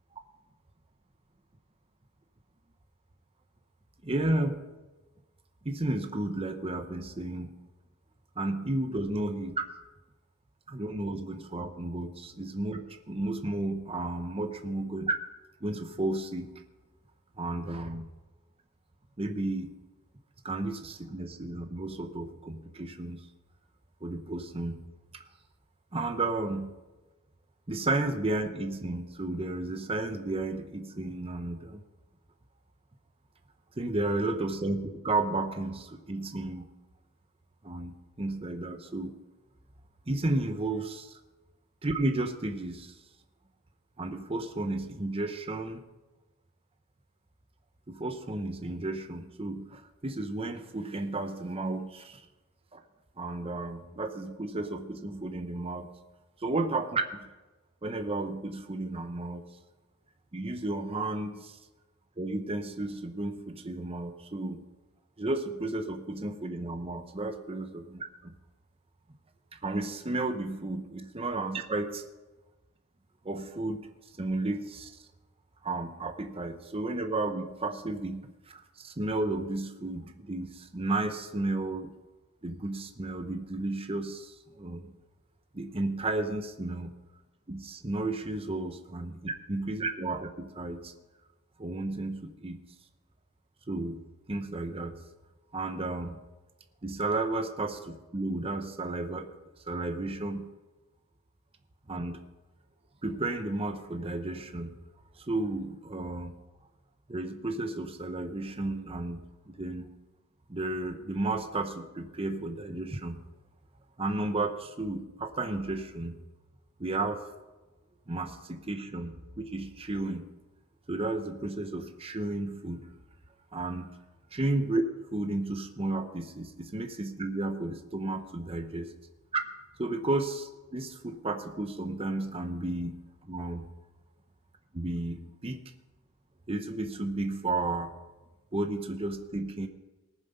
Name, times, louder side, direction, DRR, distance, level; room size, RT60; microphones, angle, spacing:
voice 1, 4.0-4.6 5.6-7.5 8.4-9.6 10.7-15.2 15.6-16.5 17.4-18.1 19.2-19.7 20.4-23.2 24.0-24.8 25.1-25.2 25.9-26.7 27.7-31.8 33.8-36.7 37.6-39.2 40.1-41.2 41.8-43.0 44.0-45.8 47.9-52.2 52.7-52.8 53.2-55.9 56.4-57.3 57.8-59.4 60.3-61.6 62.2-64.6 65.2-68.3 69.5-72.0 73.2-73.9 74.2-75.0 75.6-81.9 82.4-84.9 85.5-86.9 87.5-90.9 91.6-92.6 93.7-94.0 94.3-95.0 95.5-96.2 96.8-99.3 99.7-100.5 101.9-102.2 103.0-104.7 105.2-106.3 107.1-109.9 110.5-113.2 114.0-116.2 116.8-117.3 118.1-120.2 120.9-122.9 123.5-123.9 124.3-124.8 125.1-128.8 129.3-129.4 129.8-133.0 133.2-133.6 134.7-135.6 136.5-137.9 138.5-139.7, right 2 dB, 25° right, 7 dB, 0.8 m, -33 dB
19.0 x 7.3 x 5.3 m, 1.1 s
head